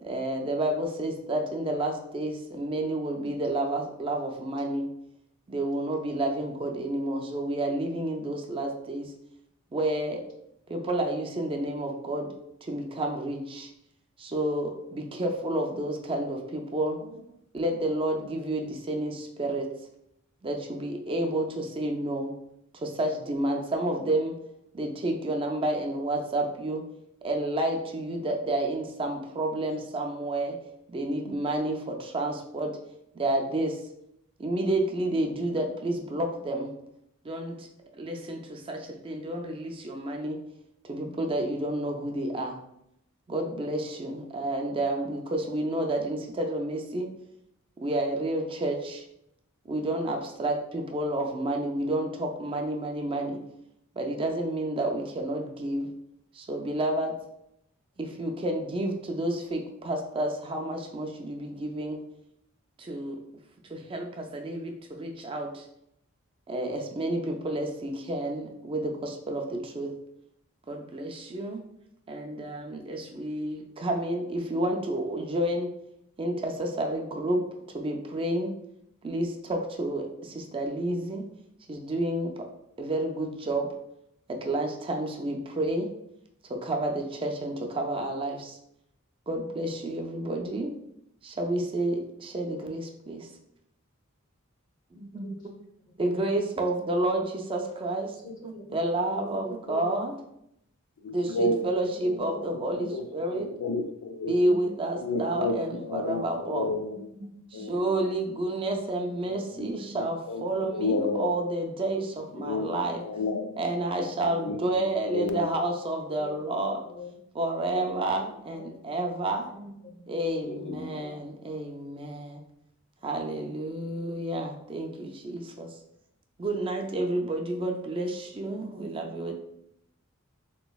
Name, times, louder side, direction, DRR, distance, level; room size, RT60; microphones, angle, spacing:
voice 1, 0.0-4.9 5.5-9.1 9.7-10.2 10.7-12.3 12.6-13.7 14.2-17.0 17.5-19.7 20.4-22.3 22.7-24.3 24.7-26.8 27.2-30.6 30.9-32.8 33.1-33.8 34.4-36.7 37.2-37.7 37.9-40.4 40.9-42.6 43.3-47.1 47.8-49.0 49.7-53.4 54.0-55.9 56.3-57.1 58.0-62.0 62.8-63.2 63.7-65.6 66.5-69.9 70.7-71.6 72.1-75.7 76.2-77.4 77.7-78.5 79.0-81.2 81.7-82.5 82.8-83.7 84.3-85.9 86.4-88.6 89.3-90.7 91.2-93.4 95.1-95.3 96.0-98.2 98.4-100.2 101.1-103.5 104.3-106.7 107.5-113.0 113.6-116.8 117.3-119.5 120.1-122.4 123.0-125.8 126.4-129.4, right 1 dB, 25° right, 2 dB, 0.3 m, -30 dB
voice 2, 94.9-95.4 95.9-96.0 98.2-98.6 99.1-99.4 99.7-100.0 101.2-101.5 102.2-102.4 102.6-102.7 104.4-104.7 105.3-105.6 106.6-108.0 109.6-109.9 110.3-110.5 110.8-111.2 112.3-112.5 112.9-113.4 114.0-114.3 114.7-114.8 115.2-115.4 116.8-117.1 118.5-118.8 119.2-120.1 120.6-121.1 128.5-128.9, left 1 dB, 40° left, 0 dB, 0.7 m, -45 dB
voice 3, 101.0-101.7 102.0-102.2 102.9-103.0 103.3-104.3 104.9-107.1 107.5-108.1 109.2-111.3 112.3-113.5 114.3-114.6 115.0-115.4 116.2-116.9 117.8-118.0 120.4-121.1, left 2 dB, 90° left, 6 dB, 0.4 m, -32 dB
3.3 x 3.0 x 2.3 m, 0.78 s
head